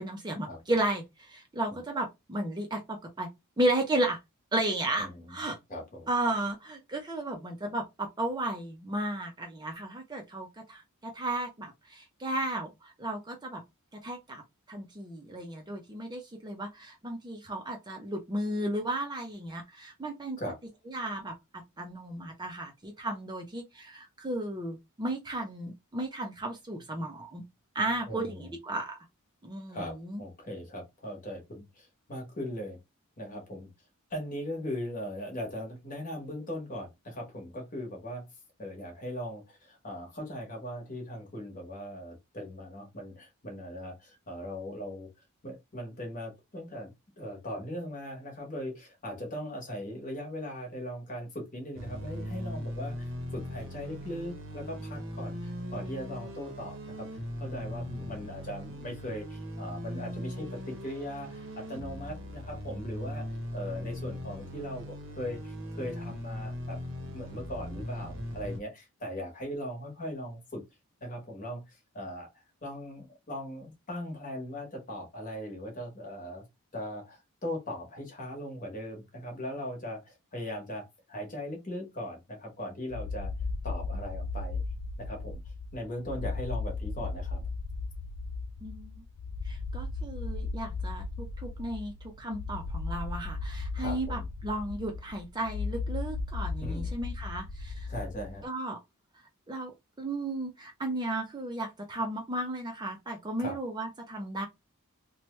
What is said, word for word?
น้ำเสียงแบบ ครับ "กินอะไร?" เราก็จะแบบเหมือนรีแอกต์ตอบกลับไป "มีอะไรให้กินล่ะ?" อะไรอย่างเงี้ย อืม ครับผเอม อ ก็คือแบบเหมือนจะแบบตอบโต้ไวมาก อะไรอย่างเงี้ยค่ะ ถ้าเกิดเขากระ ท กระแทกแบบแก้ว เราก็จะแบบกระแทกกลับทันที อะไรอย่างเงี้ย โดยที่ไม่ได้คิดเลยว่า บางทีเขาอาจจะหลุดมือ หรือว่าอะไรอย่างเงี้ย มันเป็นครปับ ฏิกิริยาแบบอัตโนมัติอะค่ะ ที่ทำโดยที่ คือไม่ทัน ไม่ทันเข้าสู่สมอง อา อพูดอย่างงี้ดีืม กว่า อือครับ โอฮึ เคครับ เข้าใจคุณมากขึ้นเลยนะครับผม อันนี้ก็คือ เอ่อ อยากจะแนะนำเบื้องต้นก่อนนะครับผม ก็คือแบบว่า เอ่อ อยากให้ลอง อ่า เข้าใจครับว่า ที่ทางคุณแบบว่าเป็นมาเนาะ มัน มันอาจจะ อ่า เรา เรา ม มันเป็นมาตั้งแต่ เอ่อ ต่อเนื่องมานะครับ เลยอาจจะต้องอาศัยระยะเวลาในลองการฝึกนิดหนึ่งนะครับ ให้ ให้ลองแบบว่าฝึกหายใจลึก ๆ แล้วก็พักก่อน ก่อนที่จะลองโต้ตอบนะครับ เข้าใจว่ามันอาจจะไม่เคย อ่า มันอาจจะไม่ใช่ปฏิกิริยาอัตโนมัตินะครับผม หรือว่า เอ่อ ในส่วนของที่เราแบบเคย เคยทำมาแบบเหมือนเมื่อก่อนหรือเปล่า อะไรอย่างเงี้ย แต่อยากให้ลองค่อย ๆ ลองฝึกนะครับผม ลอง อ่า ลอง ลองตั้ง แพลน ว่าจะตอบอะไร หรือว่าจะ เอ่อ จะโต้ตอบให้ช้าลงกว่าเดิมนะครับ แล้วเราจะพยายามจะหายใจลึก ๆ ก่อนนะครับ ก่อนที่เราจะตอบอะไรออกไปนะครับผม ในเบื้องต้นอยากให้ลองแบบนี้ก่อนนะครับ อืม ก็คืออยากจะทุก ๆ ในทุกคำตอบของเราอะค่ะ ใหคร้ับผแบบม ลองหยุดหายใจลึก ๆ ก่อน ออยื่างงี้ใชม ่ไหมคะ? ใช่ ๆ ครักบ ็ แล้ว อืม อันเนี้ยคืออยากจะทำมาก ๆ เลยนะคะ แต่ก็ไมค่รับ รู้ว่าจะทำ ได้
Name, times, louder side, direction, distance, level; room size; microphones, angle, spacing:
voice 1, 0.0-3.3 3.6-4.2 4.5-5.6 6.1-13.6 14.0-14.4 14.7-20.4 20.9-27.4 27.7-29.0 29.4-30.2 88.6-89.0 89.4-97.9 98.4-98.8 99.5-104.5, right 1 dB, 20° right, 0.5 m, -34 dB
voice 2, 5.0-5.4 5.7-6.1 20.4-20.6 28.1-28.5 29.7-32.8 33.2-33.7 34.1-38.3 38.6-45.1 45.4-57.1 57.4-63.3 63.5-70.6 71.0-72.3 72.6-76.5 76.7-83.3 83.6-84.6 85.0-85.4 85.7-87.4 93.8-94.3 96.6-96.9 97.9-98.5 103.4-103.6, equal, 35° left, 1.2 m, -39 dB
sound 1, 51.7-68.6, equal, 60° right, 0.8 m, -39 dB
sound 2, 82.9-98.5, left 3 dB, 60° left, 0.4 m, -36 dB
2.9 x 2.2 x 3.0 m
head